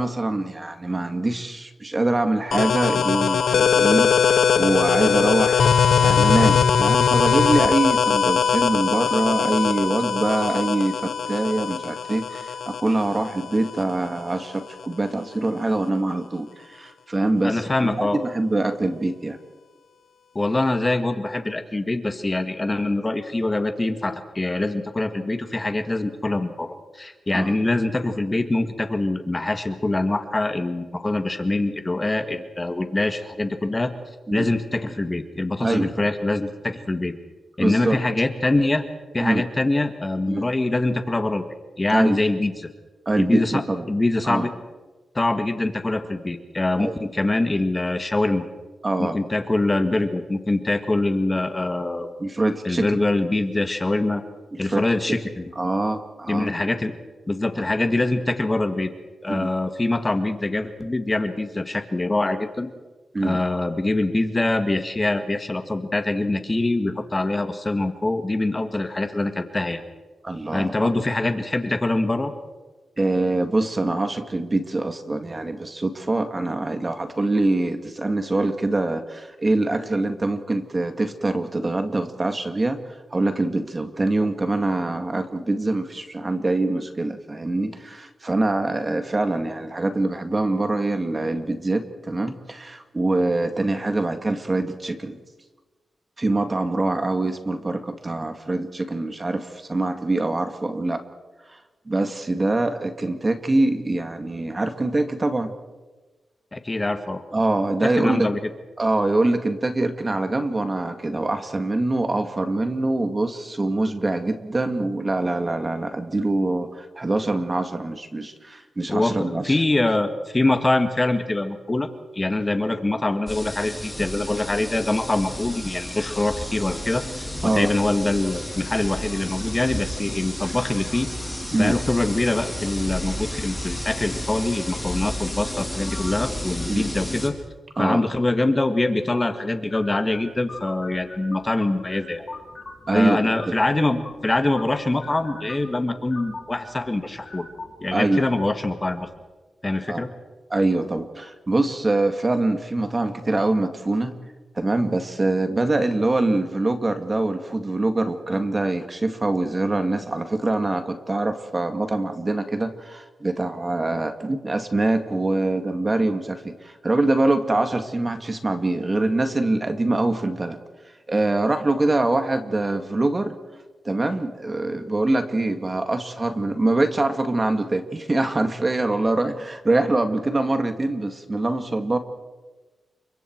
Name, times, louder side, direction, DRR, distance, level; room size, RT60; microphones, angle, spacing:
voice 1, 0.0-19.4 27.3-27.5 34.3-34.5 35.6-35.9 37.6-38.0 39.2-39.4 40.3-40.5 41.9-42.2 43.1-43.8 44.2-44.5 46.8-47.0 48.8-49.2 52.2-52.9 54.7-54.8 55.6-56.5 59.3-59.5 63.1-63.4 70.2-70.9 73.0-82.8 83.1-95.2 96.2-101.0 101.9-105.5 107.3-108.3 108.8-119.5 127.4-127.7 131.5-131.8 136.7-136.9 137.8-138.0 142.9-143.5 147.9-148.2 149.9-150.0 150.5-154.1 154.6-170.6 171.1-173.3 173.8-182.0, right 2 dB, 30° right, 7 dB, 2.1 m, -24 dB
sound 1, 2.5-13.9, left 7 dB, 75° left, 0.8 m, -20 dB
voice 2, 17.4-18.2 20.4-33.9 34.3-37.1 37.6-38.9 39.1-41.4 41.8-42.7 43.2-44.5 45.1-48.4 49.0-52.1 52.6-54.2 54.6-55.5 56.3-56.9 57.3-58.9 59.2-62.7 63.2-69.8 70.5-72.3 106.5-107.2 107.8-108.4 118.9-121.9 122.1-131.1 131.6-137.3 137.8-142.3 142.9-147.5 147.8-149.1 149.6-150.1, left 2 dB, 25° left, 7 dB, 1.9 m, -24 dB
sound 2, 123.3-137.3, left 1 dB, 5° left, 4.2 m, -32 dB
sound 3, 139.7-149.2, left 3 dB, 45° left, 5.5 m, -42 dB
29.5 x 24.0 x 4.7 m, 1.2 s
cardioid pair, 80°, 0 cm